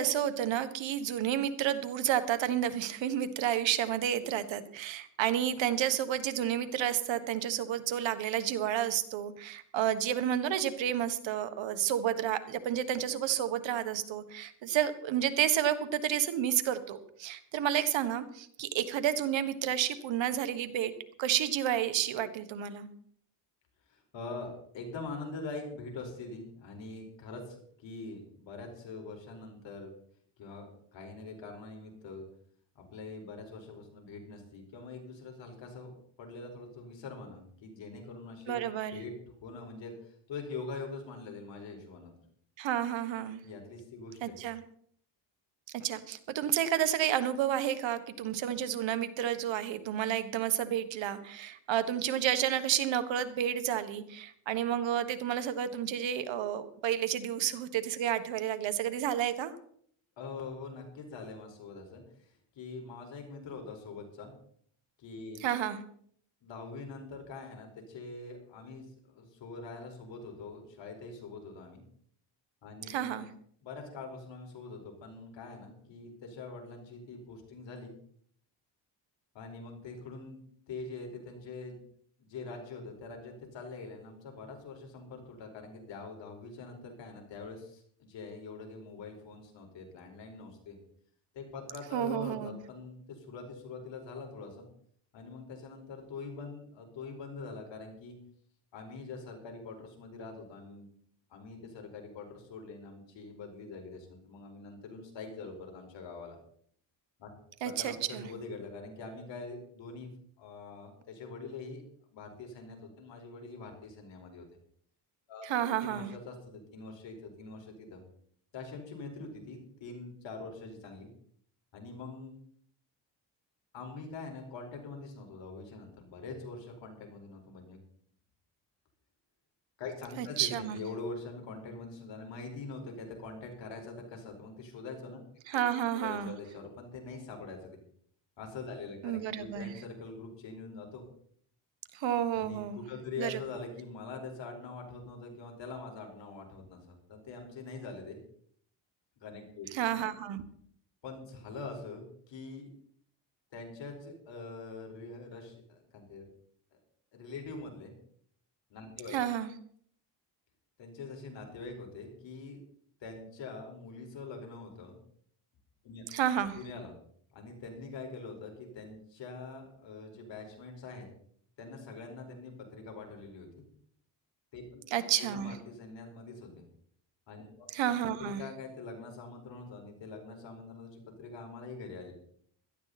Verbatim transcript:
असं होतं ना, की जुने मित्र दूर जातात आणि नवीन-नवीन मित्र आयुष्यामध्ये येत राहतात आणि त्यांच्यासोबत जे जुने मित्र असतात, त्यांच्यासोबत जो लागलेला जिव्हाळा असतो, अ, जे आपण म्हणतो ना, जे प्रेम असतं, अ, सोबत राहा आपण जे त्यांच्यासोबत सोबत राहत असतो, त्याचं म्हणजे ते सगळं कुठेतरी असं मिस करतो. तर मला एक सांगा, की एखाद्या जुन्या मित्राशी पुन्हा झालेली भेट कशी जिव्हाळ्याशी वाटेल तुम्हाला? अ, एकदम आनंददायक भेट असते ती आणि खरंच की बऱ्याच वर्षांनंतर किंवा काही ना काही कारणानिमित्त आपली बऱ्याच वर्षापासून भेट नसती किंवा मग एक दुसऱ्याचा हलकासा पडलेला थोडा तो विसर म्हणा, की जेणेकरून अशी बरोबर. भेट होणं म्हणजे तो एक योगायोगच मानला जाईल माझ्या हिशोबानं तर. हां, हां, हां. यातलीच ती गोष्ट आहे. अच्छा. अच्छा. मग तुमचा एखादा असा काही अनुभव आहे का, की तुमचा म्हणजे जुना मित्र जो आहे, तुम्हाला एकदम असा भेटला. अ, तुमची म्हणजे अचानक अशी नकळत भेट झाली आणि मग अ, ते तुम्हाला सगळं तुमचे जे अ, पहिलेचे दिवस होते ते सगळे आठवायला लागले. असं कधी झालंय का? अ, हो, नक्कीच झालंय माझ्यासोबत असं, की माझा एक मित्र होता सोबतचा, की हां, हां. दहावी नंतर काय आहे ना, त्याचे आम्ही स सो राहायला सोबत होतो, शाळेतही सोबत होतो आम्ही हां, आणि हां. बऱ्याच काळपासून आम्ही सोबत होतो. पण काय आहे ना, की त्याच्या वडिलांची ती पोस्टिंग झाली आणि मग तिकडून ते जे आहे ते त्यांचे जे राज्य होतं, त्या राज्यात ते चालले गेले आणि आमचा बराच वर्ष संपर्क तुटला. कारण की दहाव दहावीच्या नंतर काय आहे ना, त्यावेळेस जे आहे एवढं काही मोबाईल फोन्स नव्हते, लँडलाईन नव्हते. ते एक पत्राचा हो, हो, व्यवहार हो. होता. पण ते सुरुवाती सुरुवातीला झाला थोडासा आणि मग त्याच्यानंतर तोही बंद अ, तोही बंद झाला. कारण की आम्ही ज्या सरकारी क्वार्टर्समध्ये राहत होतो, आम्ही आम्ही ते सरकारी क्वार्टर्स सोडले आणि आमची बदली झाली त्याच्यानंतर. मग आम्ही नंतर येऊन स्थायिक झालो परत आमच्या गावाला. असा प्रकार अच्छा, अच्छा. आमच्यासोबतही घडला. कारण की आम्ही काय दोन्ही अ, त्याचे वडीलही भारतीय सैन्यात होते आणि माझे वडीलही भारतीय सैन्यामध्ये होते. अ, हां, हां, तीन हां. वर्षाचं असतं ते तीन वर्ष इथं, तीन वर्ष तिथं. तर अशी आमची मैत्री होती ती तीन चार वर्षाची चांगली आणि मग आम्ही काय आहे ना कॉन्टॅक्टमध्येच नव्हतो दहावीच्या नंतर. बरेच वर्ष कॉन्टॅक्टमध्ये नव्हतो म्हणजे काही सांगताच येत अच्छा. नाही. म्हणजे एवढं वर्ष आम्ही कॉन्टॅक्टमध्येच नव्हतो आणि माहितीही नव्हतं की आता कॉन्टॅक्ट करायचा तर कसा? तर मग ते शोधायचो ना, हां, हां, हां. Googleवर त्याच्यावर, पण ते नाही सापडायचं ते. असं झालेलं कारण की बरोबर. फ्रेंड सर्कल ग्रुप चेंज होऊन जातो हो, हो, आणि हो. कुठेतरी असं बरोबर. झालं की मला त्याचं आडनाव आठवत नव्हतं किंवा त्याला माझं आडनाव आठवत नसेल. तर ते आमचे नाही झाले ते कनेक्टिव्हिटी. हां, हां, हां. पण झालं असं की त्यांच्याच अ, रि रश काय ते अ, रिलेटिव्हमधले नातेवाईक हां, हां. त्यांचेच असे नातेवाईक होते, की त्यांच्या मुलीचं लग्न होतं पुण्यात हां, हां. पुण्याला आणि त्यांनी काय केलं होतं, की त्यांच्या अ, जे बॅचमेट्स आहेत, त्यांना सगळ्यांना त्यांनी पत्रिका पाठवलेली होती. ते पण अच्छा. पूर्ण भारतीय सैन्यामध्येच होते आणि मग हां, ती हां, हां. पत्रिका काय ते लग्नाचं आमंत्रण होतं आणि ते लग्नाच्या आमंत्रणाची पत्रिका आम्हालाही घरी आली.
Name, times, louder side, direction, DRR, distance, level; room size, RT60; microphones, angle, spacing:
voice 1, 0.0-20.9 21.2-22.9 38.5-39.0 42.6-43.4 44.2-44.6 45.7-59.5 65.4-65.8 72.9-73.3 91.9-92.6 107.6-108.3 115.4-116.1 130.2-130.8 135.5-136.4 139.0-139.7 141.9-142.8 143.2-143.4 149.7-150.4 159.1-159.5 166.1-166.6 174.9-175.5 177.7-178.4, right 10 dB, 80° right, 11 dB, 1.5 m, -31 dB
voice 2, 23.9-29.9 30.4-32.2 32.7-38.6 38.9-39.1 39.4-42.2 43.4-44.4 60.2-64.3 65.0-65.5 66.4-71.8 72.6-73.2 73.6-77.9 79.3-80.4 80.7-81.8 82.2-90.8 91.3-94.7 95.1-98.2 98.7-100.9 101.3-106.4 107.2-107.3 107.6-110.1 110.4-111.8 112.1-114.4 115.3-115.5 115.8-118.0 118.5-121.1 121.7-122.3 123.7-127.8 129.8-135.2 135.5-135.6 135.9-137.8 138.4-141.0 142.3-148.2 149.2-149.7 151.0-152.7 153.5-156.2 156.7-156.8 157.1-157.9 158.7-159.2 160.8-162.6 163.0-165.0 165.8-166.0 166.5-166.9 167.3-171.1 171.6-173.6 174.5-174.8 175.2-176.6 177.3-177.7 178.2-182.1, left 3 dB, 75° left, 2 dB, 4.9 m, -44 dB
17.0 x 13.5 x 4.2 m, 0.62 s
cardioid pair, 90°, 44 cm